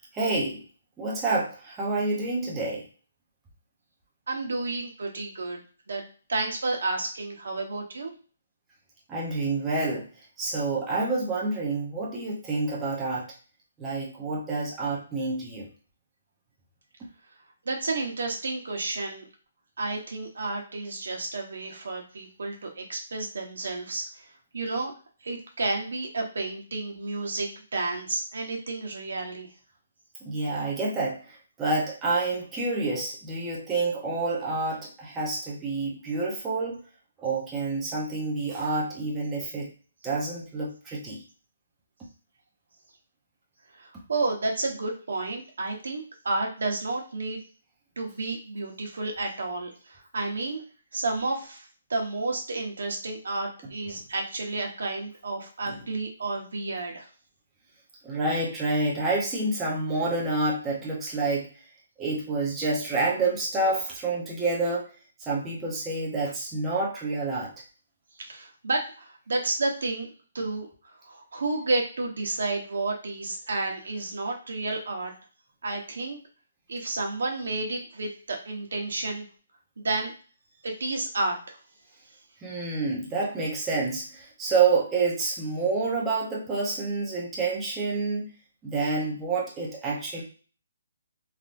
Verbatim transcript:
Hey, what's up? How are you doing today? I'm doing pretty good. That thanks for asking. How about you? I'm doing well. So, I was wondering, what do you think about art? Like, what does art mean to you? That's an interesting question. I think art is just a way for people to express themselves. You know, it can be a painting, music, dance, anything really. Yeah, I get that. But I am curious, do you think all art has to be beautiful, or can something be art even if it doesn't look pretty? Oh, that's a good point. I think art does not need to be beautiful at all. I mean, some of the most interesting art is actually a kind of ugly or weird. Right, right. I've seen some modern art that looks like it was just random stuff thrown together. Some people say that's not real art. But that's the thing to who get to decide what is and is not real art. I think if someone made it with the intention, then it is art. Hmm, that makes sense. So it's more about the person's intention than what it actually.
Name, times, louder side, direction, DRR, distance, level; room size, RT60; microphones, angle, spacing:
voice 1, 0.1-0.6 1.0-2.8 9.1-10.1 10.4-13.3 13.8-15.7 30.2-36.8 37.2-39.7 40.0-41.2 55.7-55.8 58.0-61.5 62.0-64.9 65.2-67.5 82.4-88.3 88.6-90.2, right 3 dB, 10° right, -5 dB, 0.6 m, -28 dB
voice 2, 4.3-5.6 5.9-6.0 6.3-8.1 17.6-19.3 19.8-24.3 24.5-24.9 25.2-29.5 43.7-47.4 48.0-50.6 50.9-57.1 68.2-70.1 70.3-75.1 75.6-76.2 76.7-79.3 79.8-80.1 80.6-81.6, right 2 dB, 80° right, 1 dB, 1.0 m, -31 dB
3.4 x 2.5 x 2.5 m, 0.39 s
hypercardioid pair, 170°, 0 cm